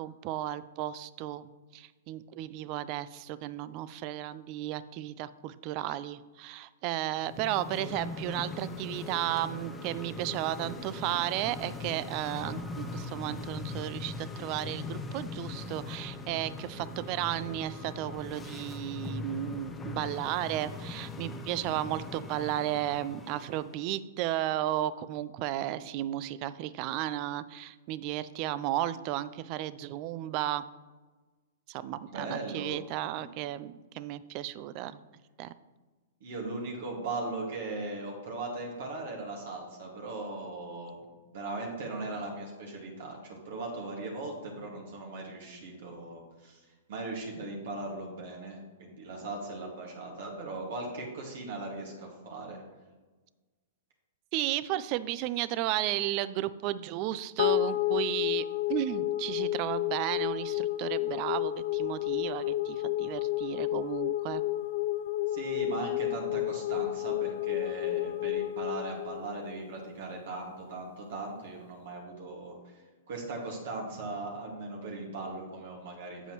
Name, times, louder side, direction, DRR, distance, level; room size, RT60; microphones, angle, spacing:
voice 1, 0.0-1.5 1.7-30.7 31.7-35.0 35.4-35.5 54.3-64.4, right 13 dB, 45° right, 16 dB, 0.4 m, -34 dB
sound 1, 7.2-23.8, left 3 dB, 15° left, 0.6 m, -41 dB
voice 2, 32.1-32.8 33.2-33.3 36.2-41.0 41.3-46.6 46.9-52.6 65.3-72.7 73.1-76.3, right 2 dB, 60° right, -1 dB, 1.9 m, -38 dB
sound 2, 57.4-69.9, left 15 dB, 60° left, 0.3 m, -31 dB
8.0 x 7.6 x 3.0 m, 1.3 s
hypercardioid pair, 115°, 0 cm